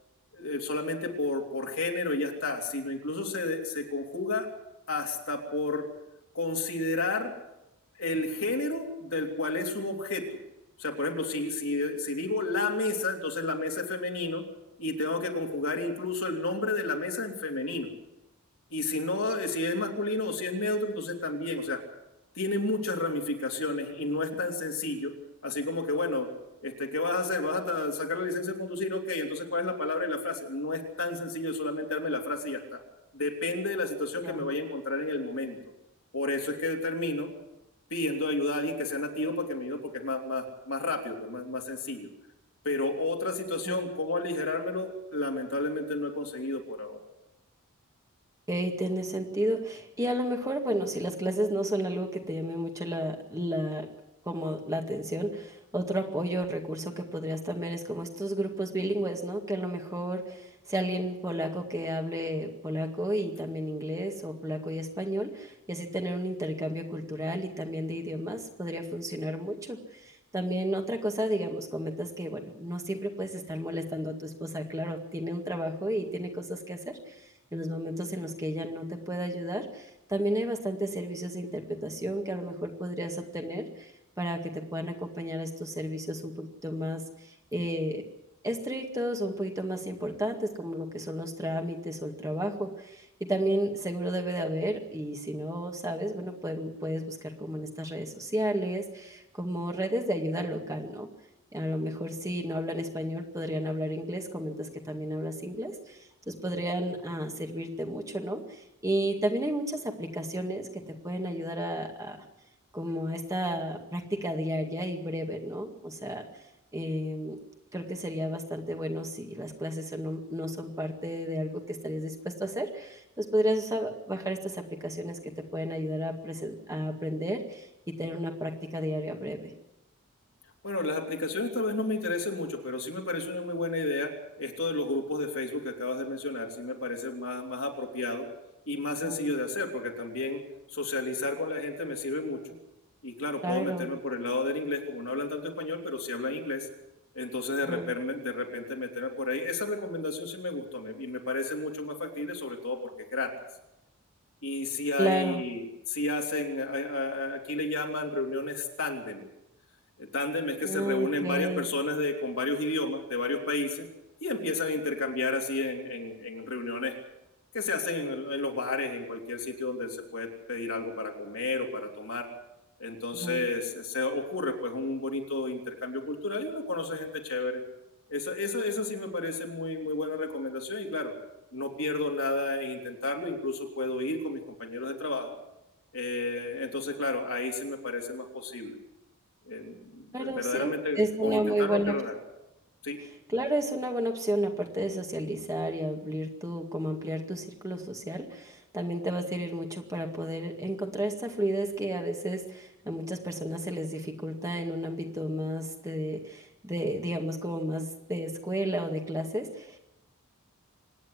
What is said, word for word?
eh, solamente por, por género y ya está, sino incluso se, se conjuga hasta por considerar el género del cual es un objeto. O sea, por ejemplo, si, si, si digo la mesa, entonces la mesa es femenino y tengo que conjugar incluso el nombre de la mesa en femenino. Y si no, si es masculino o si es neutro, entonces también, o sea, tiene muchas ramificaciones y no es tan sencillo, así como que, bueno, este, ¿qué vas a hacer? ¿Vas a sacar la licencia de conducir? Ok, entonces, ¿cuál es la palabra y la frase? No es tan sencillo solamente darme la frase y ya está. Depende de la situación que me vaya a encontrar en el momento. Por eso es que termino pidiendo ayuda a alguien que sea nativo para que me ayude, porque es más, más, más rápido, más, más sencillo. Pero otra situación, ¿cómo aligerármelo? Lamentablemente no he conseguido por ahora. Ok, tiene sentido. Y a lo mejor, bueno, si las clases no son algo que te llame mucho la, la, como la atención, otro apoyo o recurso que podrías también es como estos grupos bilingües, ¿no? Que a lo mejor sea alguien polaco que hable polaco y también inglés, o polaco y español, y así tener un intercambio cultural y también de idiomas podría funcionar mucho. También otra cosa, digamos, comentas que, bueno, no siempre puedes estar molestando a tu esposa. Claro, tiene un trabajo y tiene cosas que hacer en los momentos en los que ella no te puede ayudar. También hay bastantes servicios de interpretación que a lo mejor podrías obtener para que te puedan acompañar a estos servicios un poquito más eh, estrictos o un poquito más importantes, como lo que son los trámites o el trabajo. Y también seguro debe de haber, y si no sabes, bueno, puedes, puedes buscar como en estas redes sociales, como redes de ayuda local, ¿no? A lo mejor si no hablan español, podrían hablar inglés, comentas que también hablas inglés, entonces podrían uh, servirte mucho, ¿no? Y también hay muchas aplicaciones que te pueden ayudar a, a como a esta práctica diaria y breve, ¿no? O sea, eh, creo que sería bastante bueno si las clases no, no son parte de algo que estarías dispuesto a hacer, pues podrías bajar estas aplicaciones que te pueden ayudar a, a aprender y tener una práctica diaria breve. Bueno, las aplicaciones tal vez no me interesen mucho, pero sí me parece una muy buena idea esto de los grupos de Facebook que acabas de mencionar. Sí me parece más, más apropiado y más sencillo de hacer, porque también socializar con la gente me sirve mucho. Y claro, puedo claro. meterme por el lado del inglés, como no hablan tanto español, pero sí hablan inglés, entonces de repente, de repente meterme por ahí. Esa recomendación sí me gustó y me parece mucho más factible, sobre todo porque es gratis. Y si, hay, claro. si hacen, aquí le llaman reuniones tándem. Tándem es que se reúnen okay. varias personas de, con varios idiomas de varios países y empiezan a intercambiar así en, en, en reuniones que se hacen en, en los bares, en cualquier sitio donde se puede pedir algo para comer o para tomar. Entonces okay. se ocurre pues un bonito intercambio cultural y uno conoce gente chévere. Esa, esa, esa sí me parece muy, muy buena recomendación y claro, no pierdo nada en intentarlo, incluso puedo ir con mis compañeros de trabajo. Eh, entonces claro, ahí sí me parece más posible. Eh, claro, verdaderamente sí, es una muy buena opción. Sí. Claro, es una buena opción, aparte de socializar y abrir tu, como ampliar tu círculo social, también te va a servir mucho para poder encontrar esta fluidez que a veces a muchas personas se les dificulta en un ámbito más de, de digamos, como más de escuela o de clases.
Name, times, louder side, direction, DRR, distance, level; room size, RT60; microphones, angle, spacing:
voice 1, 0.3-4.5 4.9-5.8 6.3-7.3 8.0-10.2 10.8-14.4 14.8-17.9 18.7-21.8 22.3-25.1 25.4-26.3 26.6-32.8 33.1-35.6 36.1-37.3 37.9-42.1 42.6-47.0 130.6-138.3 138.7-140.4 140.7-142.4 143.0-146.6 147.1-153.3 154.4-159.3 160.0-163.9 164.2-166.9 167.5-172.3 172.8-177.6 178.1-181.1 181.5-185.3 185.9-188.8 189.5-192.2 192.8-193.0, left 2 dB, 70° left, 1 dB, 3.3 m, -31 dB
voice 2, 48.5-53.9 54.2-83.9 84.2-88.0 88.4-101.1 101.5-112.2 112.7-116.4 116.7-117.4 117.7-125.2 125.5-127.7 128.0-129.5 139.0-139.3 143.4-143.9 147.7-147.9 155.0-155.4 160.6-161.7 173.2-173.4 190.1-191.9 193.3-209.8, equal, 15° right, 3 dB, 2.0 m, -32 dB
25.5 x 10.5 x 9.7 m, 0.90 s
head